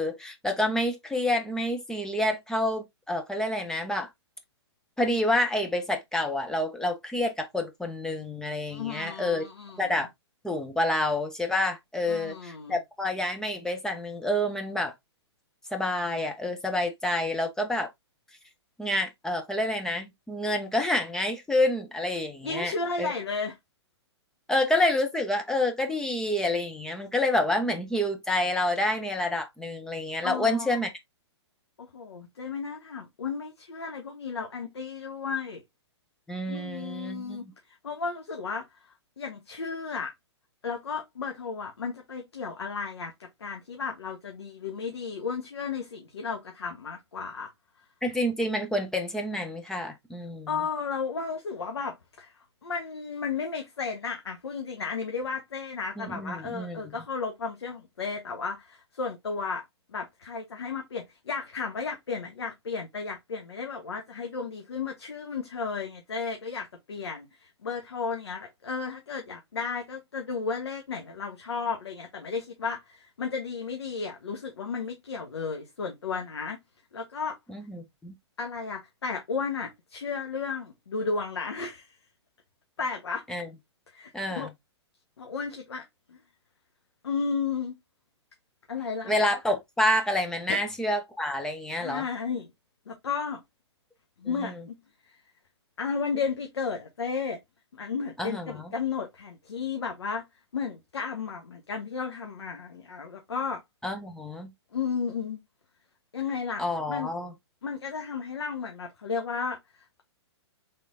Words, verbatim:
แล้วก็ไม่เครียดไม่ซีเรียสเท่าเอ่อเขาเรียกอะไรนะแบบพอดีว่าไอ้บริษัทเก่าอะเราเราเครียดกับคนคนหนึ่งอะไรออืย่างเงี้ยเออระดับมสูงกว่าเราใช่ป่ะเอออืมแต่พอย้ายมาอีกบริษัทหนึ่งเออมันแบบสบายอ่ะเออสบายใจแล้วก็แบบงานเออเขาเรียกอะไรนะเงินก็หาง่ายขึ้นอะไรอย่างเงี้ยยิ่งเชื่อเออ ใหญ่เลยเออก็เลยรู้สึกว่าเออก็ดีอะไรอย่างเงี้ยมันก็เลยแบบว่าเหมือนฮีลใจเราได้ในระดับหนึ่งอะไรเงี้ยอ๋อเราอ้วนเชื่อไหมโอ้โหเจ๊ไม่น่าถามอ้วนไม่เชื่ออะไรพวกนี้เราแอนตี้ด้วยอือืมมเพราะว่ารู้สึกว่าอย่างชื่ออะแล้วก็เบอร์โทรอะมันจะไปเกี่ยวอะไรอะกับการที่แบบเราจะดีหรือไม่ดีอ้วนเชื่อในสิ่งที่เรากระทำมากกว่า แต่จริงๆมันควรเป็นเช่นนั้นค่ะอืมเออเราว่ารู้สึกว่าแบบมันมันไม่ make sense อะอะพูดจริงๆนะอันนี้ไม่ได้ว่าเจ้นะอืแต่แบบว่ามเอออืมเออก็เคารพความเชื่อของเจ้แต่ว่าส่วนตัวแบบใครจะให้มาเปลี่ยนอยากถามว่าอยากเปลี่ยนไหมอยากเปลี่ยนแต่อยากเปลี่ยนไม่ได้แบบว่าจะให้ดวงดีขึ้นมาชื่อมันเชยไงเจ้ก็อยากจะเปลี่ยนเบอร์โทรเนี้ยเออถ้าเกิดอยากได้ก็จะดูว่าเลขไหนเราชอบอะไรเงี้ยแต่ไม่ได้คิดว่ามันจะดีไม่ดีอะรู้สึกว่ามันไม่เกี่ยวเลยส่วนตัวนะแล้วก็ อืมอะไรอะแต่อ้วนอะเชื่อเรื่องดูดวงนะแปลกปะเออเออเพราะเพราะอ้วนคิดว่าอืมอะไรล่ะเวลาตกฟากอะไรมันน่าเชื่อกว่าอะไรเงี้ยเหรอใช่แล้วก็อืเหมือนมอ่าวันเดือนปีเกิดอะเจ้มันเหมือนเป็นอ๋อเหรอกำกำหนดแผนที่แบบว่าเหมือนกรรมอะเหมือนกรรมที่เราทำมาอย่างเงี้ยแล้วก็อ๋อเหรออืมยังไงล่ะอ๋อมันมันก็จะทำให้เราเหมือนแบบเขาเรียกว่า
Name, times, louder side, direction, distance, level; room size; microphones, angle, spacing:
voice 1, 0.0-4.1 5.0-9.5 9.8-10.1 10.4-14.9 15.7-17.9 18.8-23.1 24.5-30.9 36.3-37.5 48.0-50.5 56.0-56.8 77.5-78.1 83.3-83.5 84.1-84.5 89.1-92.1 94.3-94.7 98.2-98.7 103.8-104.5 106.6-107.3, left 1 dB, 5° left, 0.5 m, -28 dB
voice 2, 8.7-10.1 12.1-12.8 22.4-23.5 30.2-30.8 31.9-35.6 36.5-38.6 39.2-40.1 40.6-47.5 50.5-52.3 52.6-59.6 59.9-76.6 76.9-77.4 78.4-81.9 82.8-83.2 83.9-84.5 85.2-85.8 86.1-86.2 87.0-87.7 88.7-89.1 90.5-90.6 91.7-92.5 92.9-93.4 94.2-94.7 95.8-97.4 97.7-100.2 100.5-103.6 104.7-105.4 106.1-106.6 106.9-107.1 107.6-110.0, left 5 dB, 65° left, 0.9 m, -33 dB
4.3 x 3.3 x 2.5 m
figure-of-eight pair, 115°, 15 cm